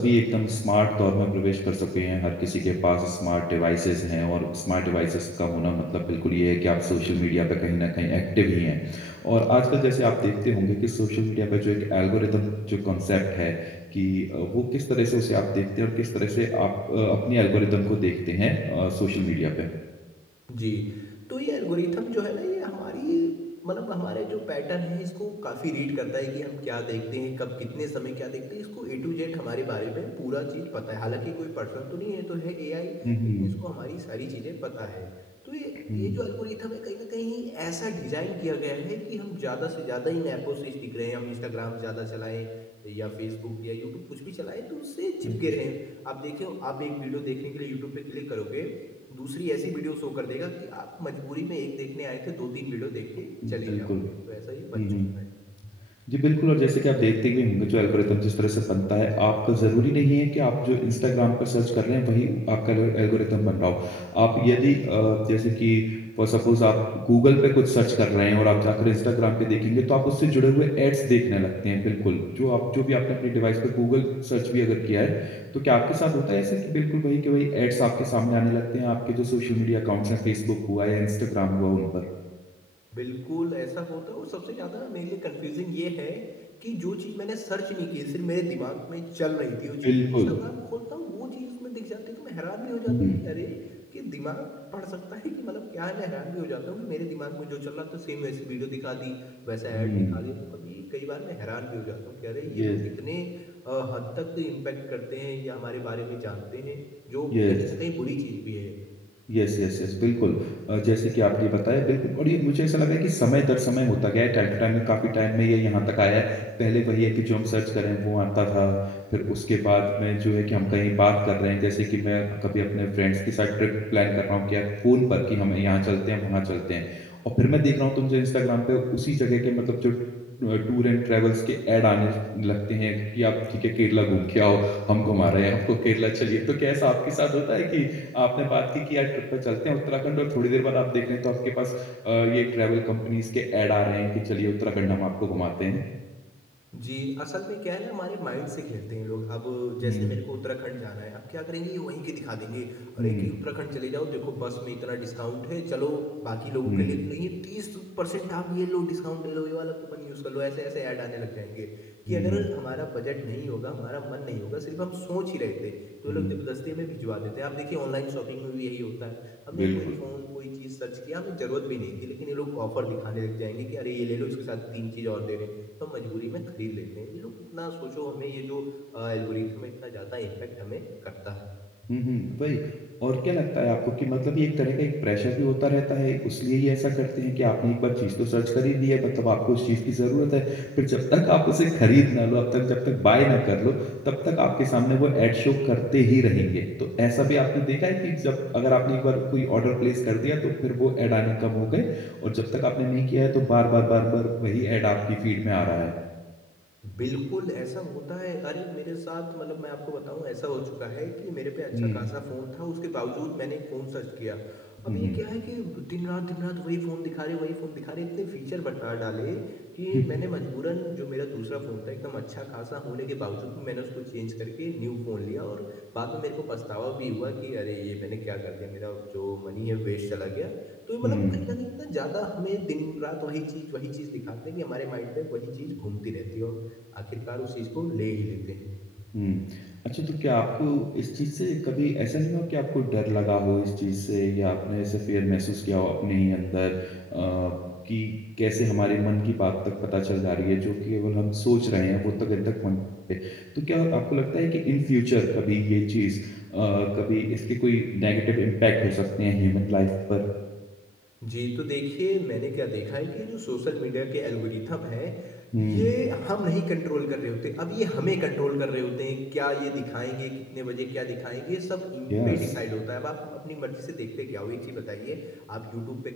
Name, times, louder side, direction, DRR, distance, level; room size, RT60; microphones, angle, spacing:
voice 1, 0.0-19.7 33.0-33.5 35.9-36.1 45.2-45.4 53.4-54.0 54.7-55.1 56.1-66.8 67.1-82.0 89.8-90.4 92.9-93.2 99.7-100.2 102.5-102.8 107.3-107.5 109.3-129.9 130.4-145.8 149.8-150.1 153.0-153.3 156.7-157.0 162.1-162.4 166.1-166.3 169.5-170.0 181.9-182.6 183.0-205.9 211.7-212.0 214.9-215.2 219.9-220.0 231.0-231.4 239.1-239.6 239.9-247.5 247.8-252.9 253.2-260.2 265.5-265.9 272.1-272.4, left 1 dB, 35° left, 0 dB, 2.2 m, -23 dB
voice 2, 20.5-23.3 23.6-35.1 35.4-42.5 42.8-45.7 46.0-48.7 49.1-54.9 55.1-55.2 82.9-93.6 93.9-106.8 107.1-108.8 146.7-165.7 166.0-175.5 175.8-178.6 178.9-181.4 206.8-230.5 230.9-236.6 236.9-238.7 261.2-276.1, equal, 15° left, 3 dB, 5.0 m, -32 dB
25.0 x 21.5 x 8.8 m, 1.2 s
head